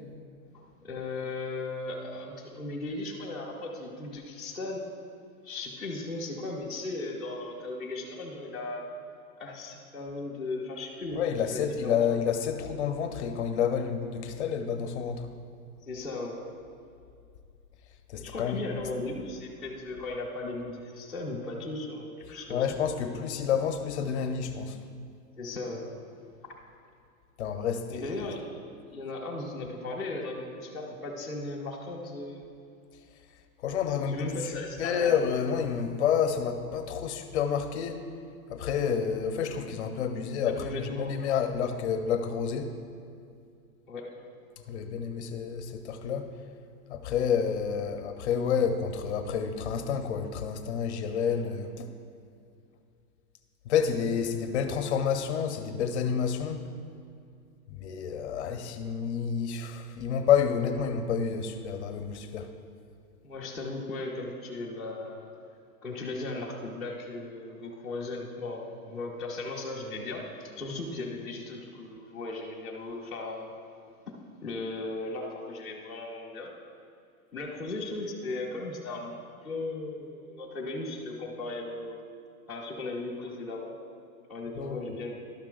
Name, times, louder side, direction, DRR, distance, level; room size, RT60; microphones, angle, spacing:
voice 1, 0.5-4.8 5.4-8.8 9.4-12.0 15.8-16.4 18.2-22.7 25.4-25.9 26.4-26.6 27.9-28.4 28.9-32.4 34.1-35.3 40.4-41.2 43.9-44.1 63.2-65.3 65.8-73.5 74.1-76.5 77.3-79.2 79.4-82.0 82.5-83.7 84.3-85.1, left 2 dB, ahead, -9 dB, 0.5 m, -37 dB
voice 2, 11.1-15.3 18.1-18.6 22.5-24.8 27.4-28.1 33.6-38.0 38.5-42.7 44.7-46.3 46.9-51.9 53.7-56.7 57.7-62.5 84.6-84.8, left 7 dB, 50° left, 6 dB, 0.6 m, -29 dB
12.0 x 5.7 x 3.7 m, 2.3 s
hypercardioid pair, 155°, 45 cm